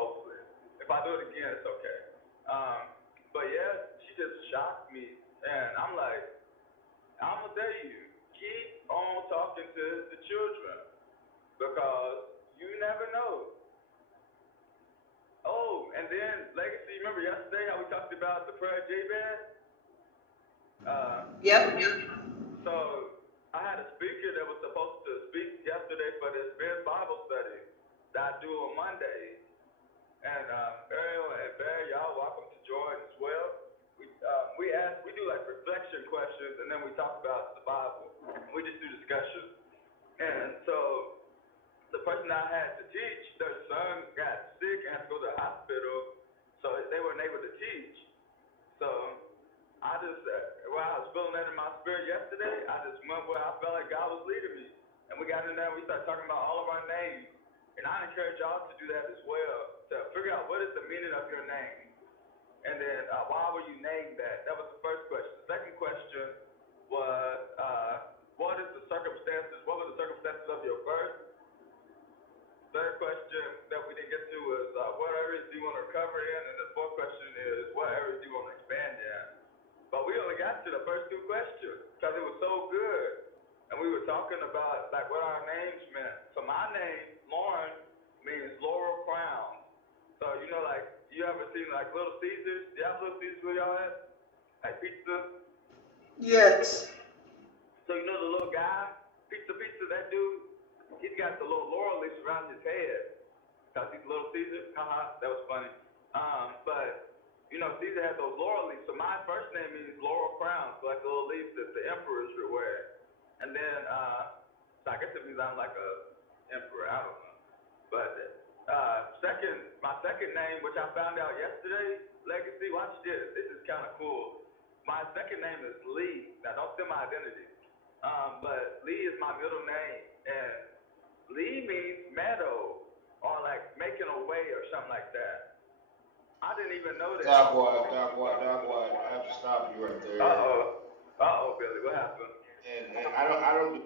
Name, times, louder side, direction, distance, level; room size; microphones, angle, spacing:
voice 1, 0.0-2.9 3.3-6.2 6.9-10.8 11.6-12.2 12.6-13.5 14.1-14.2 15.4-19.4 20.8-21.3 21.6-22.2 22.5-23.1 23.5-27.6 28.1-29.4 30.2-33.5 34.0-39.5 40.0-41.1 41.9-46.1 46.6-48.0 48.8-49.4 49.8-54.7 55.1-57.3 57.8-66.3 66.6-68.0 68.4-79.4 79.7-83.2 83.7-87.8 88.2-89.6 90.1-93.9 94.6-95.3 96.6-96.7 97.9-98.9 99.3-100.4 100.8-103.0 103.7-105.7 106.1-107.0 107.5-112.8 113.4-114.3 114.8-116.0 116.5-117.4 117.8-124.3 124.8-127.7 128.0-130.7 131.3-132.8 133.2-135.4 136.4-137.9 138.2-139.5 139.9-143.3, left 5 dB, 30° left, 0.9 m, -35 dB
voice 2, 20.8-22.8 96.2-96.8 97.3-97.5, left 3 dB, 85° left, 1.0 m, -27 dB
voice 3, 137.2-140.4 142.6-143.8, right 4 dB, 30° right, 1.9 m, -28 dB
8.0 x 7.5 x 2.4 m
figure-of-eight pair, 70°, 36 cm